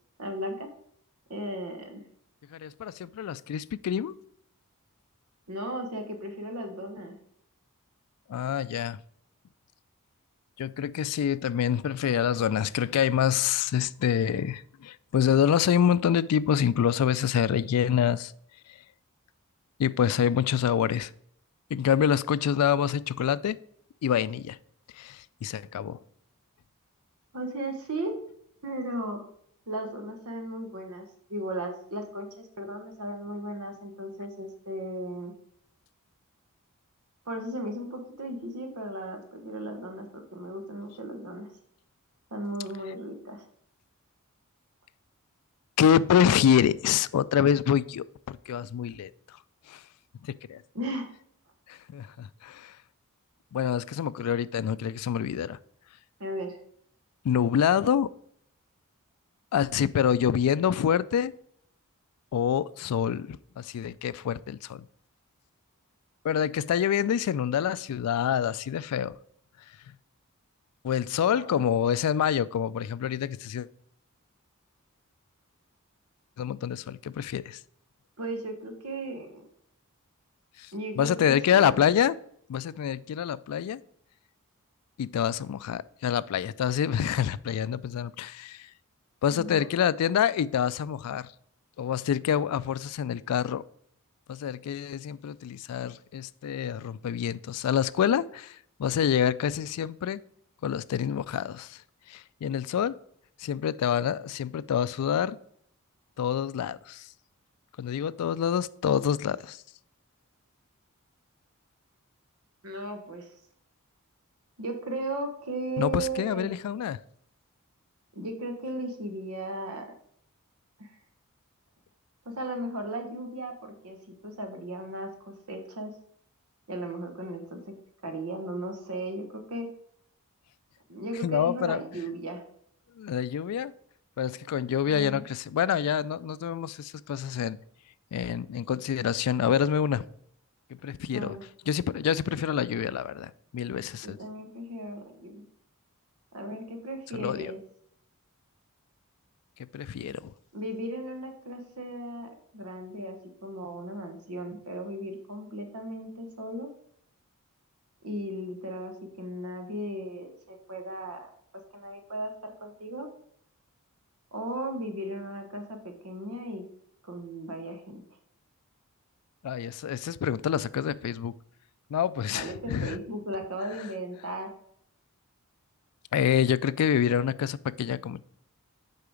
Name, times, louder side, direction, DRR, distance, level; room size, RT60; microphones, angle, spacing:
voice 1, 0.2-0.7 1.3-2.0 5.5-7.1 27.3-28.1 28.6-29.3 29.7-35.3 37.2-41.5 42.3-43.4 50.7-51.1 56.2-56.6 71.3-71.6 78.2-79.4 80.7-81.8 89.3-89.7 112.6-113.3 114.6-116.5 118.1-119.9 120.8-120.9 122.2-125.9 126.7-127.7 128.0-129.7 130.9-132.4 134.9-135.2 141.1-141.4 144.0-145.4 146.3-147.6 150.0-150.1 150.5-153.2 153.4-156.7 158.0-161.3 161.7-163.1 164.3-166.6 167.0-168.0 172.3-174.5, right 1 dB, 75° right, 5 dB, 1.3 m, -36 dB
voice 2, 2.5-4.2 8.3-9.0 10.6-18.3 19.8-21.1 21.7-23.6 24.0-24.6 25.0-26.0 45.8-49.1 49.7-49.8 50.2-50.6 51.7-52.7 53.5-55.6 57.2-58.1 59.5-61.3 62.3-64.9 66.2-69.1 70.8-73.7 76.4-77.6 80.6-80.7 81.0-82.1 82.5-83.8 85.0-88.7 89.2-91.3 91.8-93.6 94.3-100.2 100.6-101.8 102.1-102.9 103.4-105.4 106.2-107.1 107.8-109.6 115.8-117.0 131.2-131.8 133.0-133.7 134.2-137.6 138.1-140.0 140.8-141.4 141.7-144.2 147.1-147.5 149.7-150.3 169.4-171.3 171.9-173.0 176.1-178.2, left 9 dB, 90° left, 18 dB, 0.3 m, -26 dB
6.7 x 4.8 x 4.9 m, 0.67 s
head